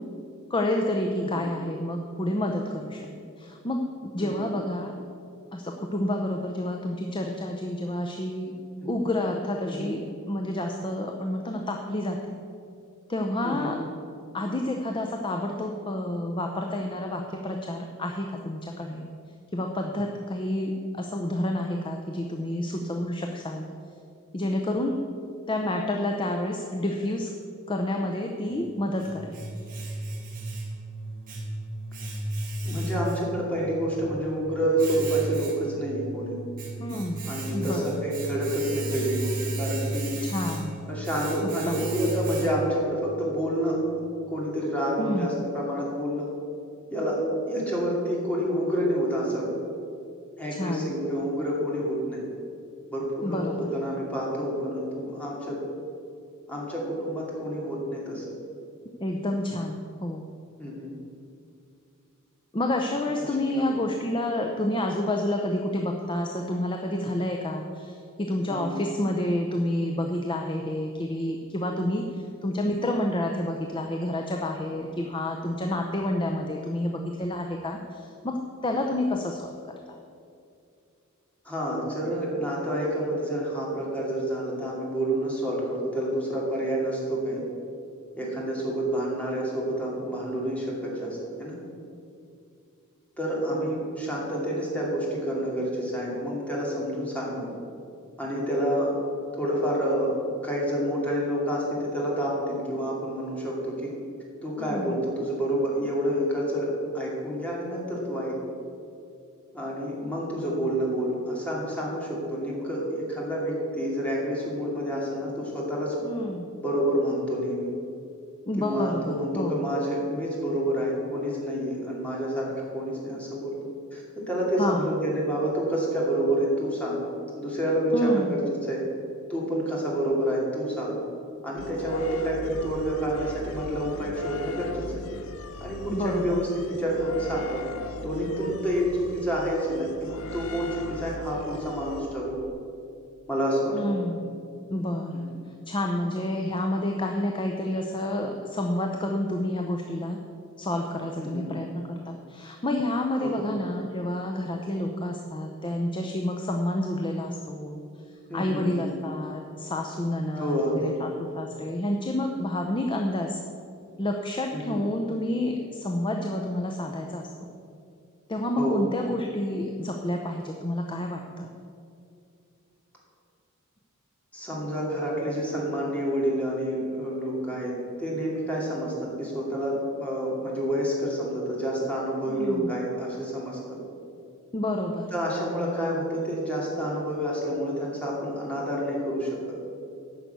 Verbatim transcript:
कळेल तरी की काय आहे, मग पुढे मदत करू शकते. मग जेव्हा बघा, असं कुटुंबाबरोबर जेव्हा तुमची चर्चा जी जेव्हा अशी उग्र अर्थात अशी म्हणजे जास्त आपण म्हणतो ना तापली जाते, तेव्हा हं, हं. आधीच एखादा असा ताबडतोब अ, वापरता येणारा वाक्यप्रचार आहे का तुमच्याकडे? किंवा पद्धत काही असं उदाहरण आहे का, की जी तुम्ही सुचवू शकाल? जेणेकरून त्या मॅटरला त्यावेळेस डिफ्यूज करण्यामध्ये ती मदत करेल? म्हणजे आमच्याकडे पहिली गोष्ट म्हणजे उग्र स्वरूपाचे लोकच नाहीये कोणी हं, आणि तसं बरं. काही घडतच नाही पहिली गोष्ट. कारण की छान. अ, खूप शांतता आणि छान. उग्रता म्हणजे आमच्याकडे फक्त बोलणं, कोणीतरी रागवून हं. जास्त प्रमाणात बोलणं, याला याच्यावरती कोणी उग्र नाही होत असं छान. अग्रेसिव्ह किंवा उग्र कोणी होत नाही. भरपूर लोकं बरोबर. होताना आम्ही पाहतो, परंतु आमच्या आमच्या कुटुंबात कोणी होत नाही तसं. एकदम छान. हो. हं, हं. मग अशा वेळेस अशी तुम्ही ह्या आम्ही गोष्टीला तुम्ही आजूबाजूला कधी कुठे बघता, असं तुम्हाला कधी झालंय का? की तुमच्या हं, हं. ऑफिसमध्ये तुम्ही बघितलं आहे हे किवी किंवा तुम्ही तुमच्या मित्रमंडळात हे बघितलं आहे, घराच्या बाहेर किंवा तुमच्या नातेवंड्यामध्ये तुम्ही हे बघितलेलं आहे का? मग त्याला तुम्ही कसं सॉल्व्ह करता? हां, जर नातेवाईकामध्ये जर हा प्रकार जर झाला, तर आम्ही बोलूनच सॉल्व्ह करतो. त्याला दुसरा पर्याय नसतो काही. एखाद्यासोबत भांडणाऱ्यासोबत आपण भांडू नाही शकत जास्त, है ना? तर आम्ही शांततेनेच त्या गोष्टी करणं गरजेचं आहे. मग त्याला समजून सांगणं आणि त्याला थोडंफार अ, काही जर मोठाले लोकं असतील, तर त्याला दाबतील किंवा आपण म्हणू शकतो, की "तू काय हं. बोलतो? तुझं बरोबर एवढं इकडचं ऐकून घे आणि नंतर तू ऐक आणि मग तुझं बोलणं बोल." असं आम्ही सांगू शकतो. नेमकं एखादा व्यक्ती जर अग्रेसिव्ह मूडमध्ये असेल ना, तो स्वतःलाच हं. बरोबर म्हणतो नेहमी किंवा तो बरोबर. म्हणतो, हो. की माझे मीच बरोबर आहे, कोणीच नाहीये आणि माझ्यासारखं कोणीच नाही असं बोलतो. तर त्याला ते हां. समजून घेणे, "बाबा तू कसं काय बरोबर आहे? तू सांग." दुसऱ्याला विचारणं हं. गरजेचं आहे. "तू पण कसा बरोबर आहे? तू सांग." आणि त्याच्यावरती काहीतरी तोडगा काढण्यासाठी मधला उपाय शोधणं गरजेचं आहे. आणि पुढच्याने बरोबर. व्यवस्थित विचार करून सांगावं. दोन्हीतून तर एक चुकीचं आहेच आहे ना, की मग तो कोण चुकीचा आहे हा पुढचा माणूस ठरवेल. मला असं वाटतं. हं. हं, बरं. हं. छान. म्हणजे ह्यामध्ये काही ना काहीतरी असं संवाद करून तुम्ही ह्या गोष्टीला सॉल्व्ह करायचा हं, तुम्ही हं. प्रयत्न करतात. मग ह्यामध्ये हो, हो. बघा ना, जेव्हा घरातले लोकं असतात, त्यांच्याशी मग संबंध जुडलेला असतो. हं, हं. आई-वडील असतात, हो, सासू-नणंद वगैरे, अगदी. सासू-सासरे ह्यांचे मग भावनिक अंदाज लक्षात हं, हं. ठेवून तुम्ही संवाद जेव्हा तुम्हाला साधायचा असतो, तेव्हा मग हो. कोणत्या गोष्टी जपल्या पाहिजेत? तुम्हाला काय वाटतं? समजा घरातले जे सन्माननीय वडील आणि अ, लोक आहेत, ते नेहमी काय समजतात, की स्वतःला अ, म्हणजे वयस्कर समजतात. जास्त अनुभवी हं. लोक आहेत असे समजतात. बरोबर. तर अशामुळं काय होतं, ते जास्त अनुभवी असल्यामुळे त्यांचा आपण अनादर नाही करू शकत.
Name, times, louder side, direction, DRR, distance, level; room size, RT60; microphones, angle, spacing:
voice 1, 0.5-4.9 5.5-8.5 8.8-10.0 10.3-12.4 13.1-13.8 14.3-19.1 19.5-23.7 24.3-25.0 25.5-27.3 27.7-29.3 36.8-37.2 37.5-38.0 40.2-40.8 41.4-41.8 45.0-45.3 50.6-51.0 53.2-53.7 59.0-60.4 62.5-79.5 79.9-80.0 104.6-105.0 116.0-116.5 118.5-119.6 124.6-124.8 127.9-128.4 135.9-136.4 143.7-144.2 144.7-145.3 145.7-150.2 150.6-157.8 158.3-163.4 164.0-167.5 168.3-171.5 182.3-182.7 184.5-185.1, left 1 dB, 25° left, 2 dB, 0.6 m, -29 dB
Domestic sounds home sounds, 28.5-42.8, right 1 dB, 40° right, 1.9 m, -34 dB
voice 2, 32.6-36.3 37.3-40.1 40.9-44.0 44.3-46.3 46.9-47.2 47.5-49.5 50.4-52.2 52.9-55.6 56.5-58.2 60.6-60.9 63.3-63.7 68.5-68.7 81.4-87.4 88.2-91.5 93.2-97.5 98.2-98.9 99.4-100.2 100.4-103.9 104.4-108.3 109.5-115.9 116.6-117.7 118.6-123.5 123.9-127.0 127.4-128.8 129.3-130.9 131.4-135.0 135.6-137.6 138.0-142.4 143.3-143.8 144.2-144.3 145.3-145.4 151.2-151.5 153.2-153.5 158.3-158.9 160.4-160.9 164.5-164.8 168.6-168.8 174.3-177.7 178.0-183.8 185.1-189.3, right 1 dB, 5° left, -5 dB, 2.6 m, -28 dB
sound 1, 131.6-142.5, left 3 dB, 70° left, 0.6 m, -40 dB
10.5 x 5.9 x 8.0 m, 2.5 s
head